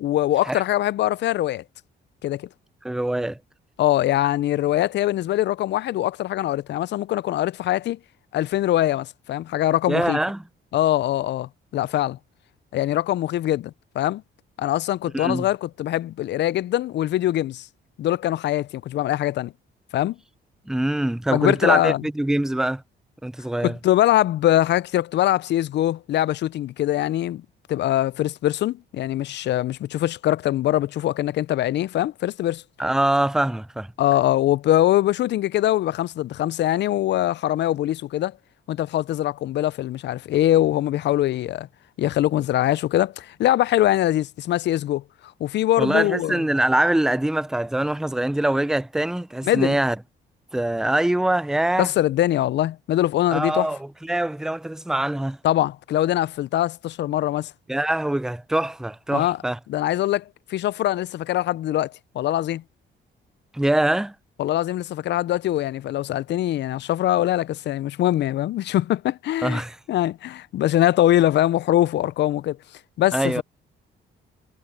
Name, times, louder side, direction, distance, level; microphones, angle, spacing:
voice 1, 0.0-1.6 2.2-2.5 3.8-8.0 8.3-10.2 10.7-12.2 12.7-14.2 14.6-17.7 18.0-19.5 19.9-20.2 21.3-22.1 23.6-32.6 34.0-38.4 38.7-41.7 42.0-45.0 45.4-46.4 49.5-49.8 51.8-53.7 55.4-57.5 59.1-59.4 59.7-60.2 60.5-62.6 64.4-69.6 69.9-72.6 73.0-73.4, left 13 dB, 60° left, 0.4 m, -22 dB
voice 2, 2.8-3.4 9.9-10.4 15.1-15.5 20.7-22.8 23.2-23.7 32.8-33.9 45.8-50.0 50.5-51.9 53.3-53.8 54.1-55.4 57.7-59.6 63.5-64.1 69.4-69.8 73.1-73.4, right 1 dB, 5° right, 0.5 m, -23 dB
cardioid pair, 90°, 20 cm